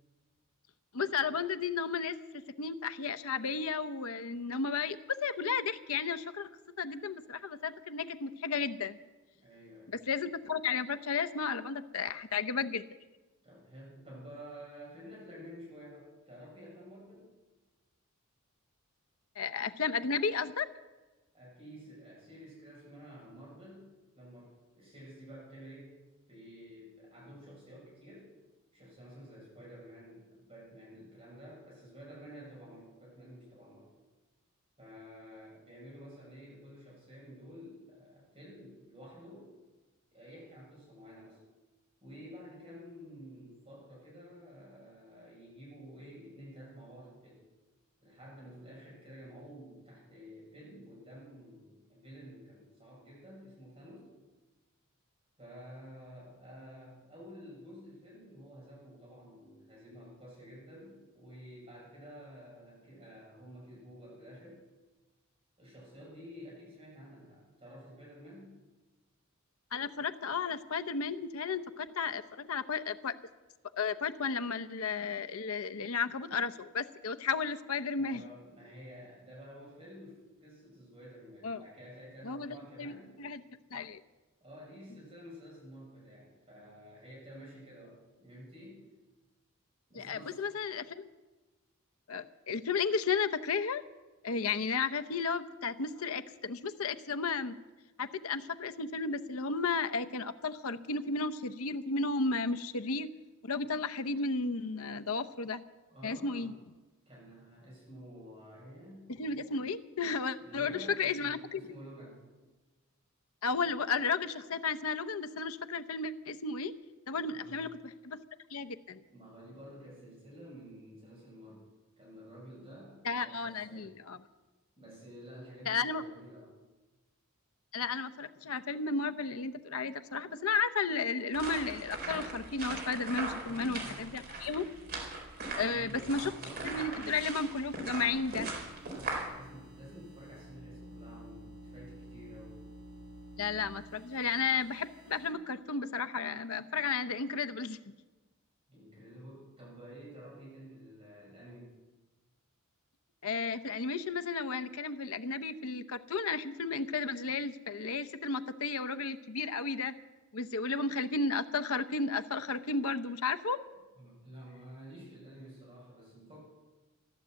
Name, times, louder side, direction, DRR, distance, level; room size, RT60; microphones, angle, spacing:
voice 1, 0.9-2.2 2.6-6.5 6.8-9.0 9.9-12.9 19.4-20.7 69.7-73.1 73.8-78.2 81.4-81.6 82.2-83.4 83.7-84.0 89.9-91.1 92.1-93.8 94.2-97.6 98.0-103.1 103.4-105.6 106.0-106.5 109.2-111.7 113.4-116.7 117.1-118.2 118.5-119.0 123.0-124.2 125.7-126.0 127.7-134.7 135.6-136.3 136.6-138.5 143.4-147.9 153.2-159.9 160.3-163.6, left 5 dB, 75° left, 9 dB, 0.8 m, -33 dB
voice 2, 9.3-10.0 13.4-17.3 21.3-23.9 24.1-25.9 26.3-28.3 28.7-33.9 34.8-39.5 40.1-41.4 42.0-47.5 48.0-54.1 55.4-64.6 65.6-68.5 78.0-83.2 84.4-88.9 89.9-90.4 105.9-106.5 107.0-109.1 110.4-112.3 117.3-117.7 119.1-121.6 122.0-123.9 124.8-126.6 133.4-134.1 135.7-137.0 138.8-142.6 148.7-151.7 164.0-166.4, equal, 25° right, -4 dB, 6.6 m, -51 dB
sound 1, 131.3-139.2, right 3 dB, 45° right, 3.9 m, -40 dB
sound 2, 131.4-145.3, right 1 dB, 80° right, 4.5 m, -54 dB
15.0 x 11.0 x 7.7 m, 1.2 s
head